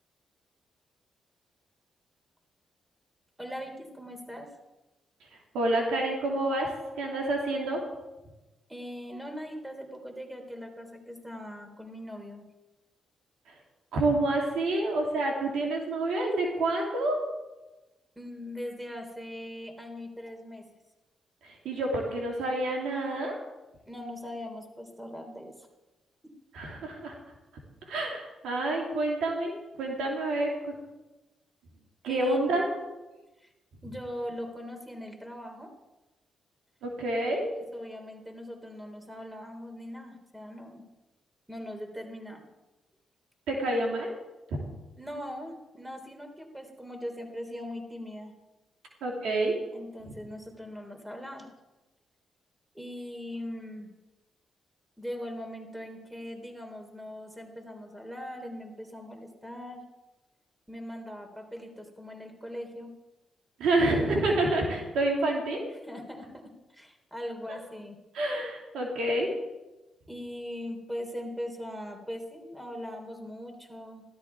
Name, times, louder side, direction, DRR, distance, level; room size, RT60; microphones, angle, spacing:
voice 1, 3.4-4.5 8.7-12.4 18.2-20.7 23.9-25.7 32.1-32.4 33.4-33.5 33.8-35.7 37.7-40.8 41.5-42.4 43.7-43.9 45.0-48.3 49.7-51.5 52.7-53.9 55.0-59.8 60.7-62.9 65.9-66.4 66.7-68.0 70.1-74.0, equal, 5° right, 4 dB, 3.6 m, -40 dB
voice 2, 5.5-6.7 7.0-7.8 13.9-17.3 21.4-23.4 26.5-27.2 27.8-29.5 29.8-30.7 32.0-32.7 36.8-37.4 43.5-44.1 44.5-44.6 49.0-49.5 63.6-65.7 68.1-69.3, right 2 dB, 80° right, 0 dB, 2.6 m, -28 dB
14.0 x 13.0 x 4.7 m, 1.1 s
supercardioid pair, 55°, 0 cm